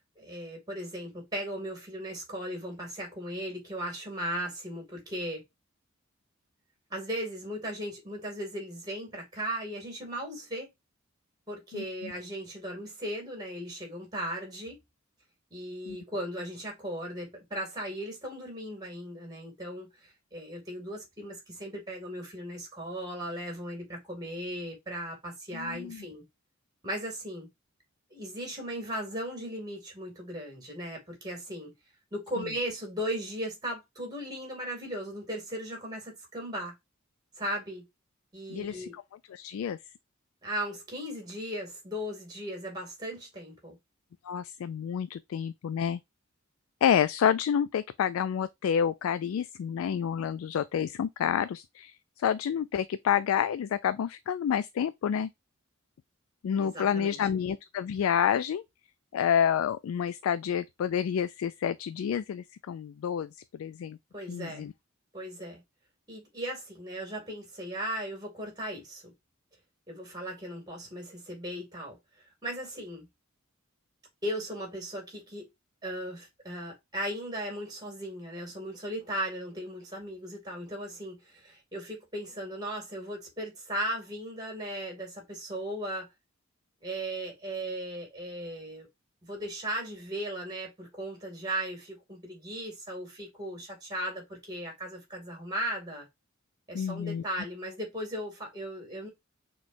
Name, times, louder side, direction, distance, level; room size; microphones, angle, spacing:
voice 1, 0.2-5.4 6.9-10.7 11.5-14.8 15.5-26.2 26.8-27.5 28.1-31.7 32.1-36.7 37.4-37.8 38.3-38.9 40.4-43.8 56.6-57.2 64.1-64.6 65.1-65.6 66.1-69.1 69.9-72.0 72.4-73.1 74.2-75.5 75.8-86.1 86.8-88.9 89.2-96.1 96.7-99.1, equal, 20° right, 2.4 m, -37 dB
voice 2, 11.7-12.1 15.9-16.0 25.5-26.0 38.5-38.9 39.3-39.8 44.3-46.0 46.8-55.3 56.4-58.6 59.1-64.0 64.3-64.7 96.7-97.2, left 8 dB, 75° left, 0.3 m, -29 dB
6.1 x 3.1 x 2.6 m
head